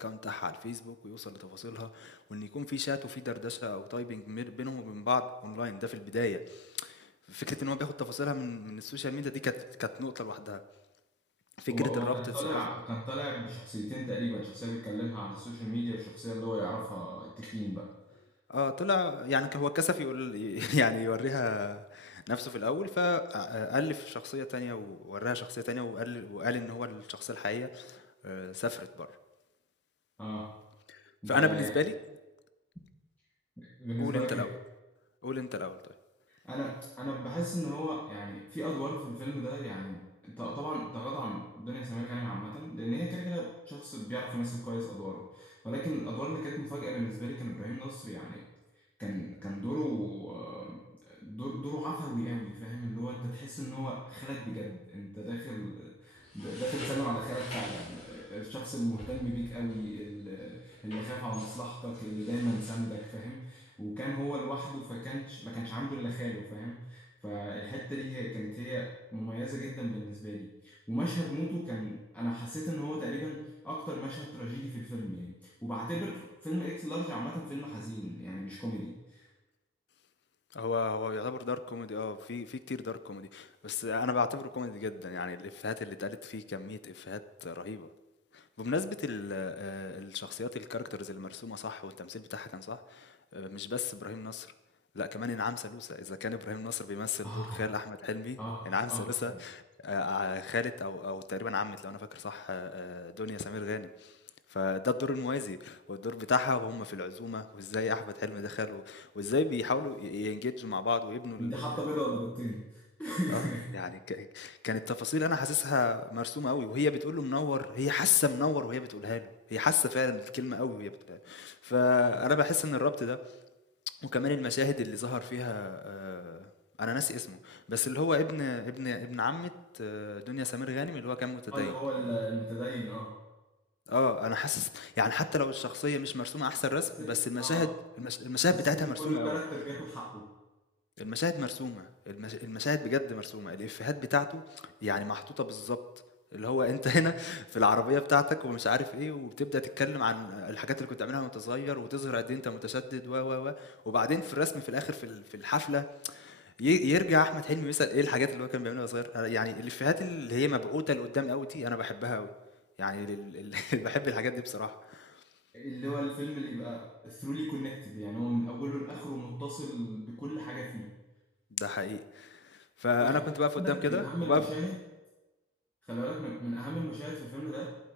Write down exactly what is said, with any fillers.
اكونت بتاعها على الفيسبوك ويوصل لتفاصيلها، وان يكون في شات وفي دردشه او تايبنج بينهم وبين بعض اونلاين. ده في البدايه فكره ان هو بياخد تفاصيلها من من السوشيال ميديا دي كانت كانت نقطه لوحدها. فكره هو الربط كان طالع كان طالع بشخصيتين تقريبا، شخصيه بيتكلمها عن السوشيال ميديا وشخصيه اللي هو يعرفها التخين بقى. اه طلع يعني هو كسف يقول يعني يوريها نفسه في الاول، فالف شخصيه تانية ووراها شخصيه تانية وقال وقال ان هو الشخصيه الحقيقيه سافرت بره. اه فانا بالنسبه لي قول انت الاول قول انت الاول طيب. انا انا بحس ان هو يعني في ادوار في الفيلم ده، يعني طبعا تغاضى عن دنيا سمير غانم عامه، لان هي كده كده شخص بيعرف يمثل كويس ادواره، ولكن الادوار اللي كانت مفاجاه بالنسبه لي كان ابراهيم نصر. يعني كان كان دوره دور دوره عفوي قوي، فاهم؟ اللي هو انت تحس ان هو خالك بجد، انت داخل داخل تسلم على خالك فعلا، الشخص المهتم بيك قوي، اللي خاف على مصلحتك، اللي دايما ساندك، فاهم؟ وكان هو لوحده، فكانش ما كانش عنده الا خاله، فاهم؟ فالحته دي هي كانت هي مميزه جدا بالنسبه لي. ومشهد موته كان انا حسيت ان هو تقريبا اكتر مشهد تراجيدي في الفيلم يعني. وبعتبر فيلم اكس لارج عامه فيلم حزين يعني، مش كوميدي. هو هو يعتبر دارك كوميدي، اه في في كتير دارك كوميدي، بس انا بعتبره كوميدي جدا. يعني الافيهات اللي اتقالت فيه كميه افيهات رهيبه. بمناسبه ال- آه، الشخصيات الكاركترز اللي مرسومه صح والتمثيل بتاعها كان صح، آه، مش بس ابراهيم نصر، لا كمان انعام سالوسة. اذا كان ابراهيم نصر بيمثل دور خال اه احمد حلمي، اه انعام اه سالوسة آه، خالة او او تقريبا عمت لو انا فاكر صح آه، آه، دنيا سمير غانم. فده الدور الموازي والدور بتاعها وهم في العزومه، وازاي احمد حلمي دخل و- وازاي بيحاولوا ينجدجوا مع بعض ويبنوا انت ال- حاطه بيضه ولا بيضتين؟ اه يعني ك- كانت تفاصيل انا حاسسها مرسومه قوي، وهي بتقول له منور، هي حاسه منور وهي بتقولها له، هي حاسه فعلا الكلمه قوي وهي بتقولها له. فانا بحس ان الربط ده، وكمان المشاهد اللي ظهر فيها آه، انا ناسي اسمه، بس اللي هو ابن ابن ابن عمة آه، دنيا سمير غانم اللي هو كان اه اللي متدين. هو المتدين. اه اه انا حاسس يعني حتى لو الشخصيه مش مرسومه احسن بس رسم، بس المشاهد اه المش... المشاهد تحس بتاعتها ان مرسومه كل قوي. كاركتر بياخد حقه. المشاهد مرسومه، المش... المشاهد بجد مرسومه، الافيهات بتاعته يعني محطوطه بالظبط. اللي هو انت هنا في العربيه بتاعتك ومش عارف ايه، وبتبدا تتكلم عن الحاجات اللي كنت بتعملها وانت صغير، وتظهر قد ايه انت متشدد و و و وبعدين في الرسم في الاخر في ال- في الحفله ي- يرجع احمد حلمي يسال ايه الحاجات اللي هو كان بيعملها وهو صغير. أنا يعني الافيهات اللي هي مبعوثه لقدام قوي دي انا بحبها قوي. يعني ال- ال- بحب الحاجات دي بصراحه. اللي هو الفيلم اللي يبقى ثرولي كونكتد، يعني هو من اوله لاخره متصل بكل حاجه فيه. ده حقيقي. فانا كنت واقف قدام عندك من كده اهم وبقف. المشاهد، خلي بالك من من اهم المشاهد في الفيلم ده،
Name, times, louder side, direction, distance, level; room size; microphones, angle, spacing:
voice 1, 0.0-9.5 9.8-10.6 11.6-12.2 12.5-12.6 18.5-29.1 30.9-31.0 31.3-31.9 34.0-34.5 35.2-35.8 80.5-87.9 88.3-94.5 94.9-98.4 98.7-104.1 104.5-111.6 113.3-113.5 113.7-123.2 124.0-126.5 126.8-131.7 133.9-137.7 138.0-139.4 141.0-145.8 146.3-162.3 162.8-165.2 171.5-174.4, left 4 dB, 65° left, 0.6 m, -32 dB
voice 2, 11.7-17.9 30.2-30.5 31.2-31.7 33.6-34.4 36.4-48.4 48.7-79.2 97.2-97.6 98.4-98.6 98.9-99.4 111.4-113.7 131.5-133.2 137.0-137.1 137.4-137.7 138.8-140.3 165.5-170.9 173.0-173.2 173.6-174.7 175.8-177.7, equal, 10° left, 1.4 m, -37 dB
sound 1, 56.2-63.1, left 1 dB, 35° left, 3.2 m, -48 dB
11.0 x 8.2 x 5.0 m
head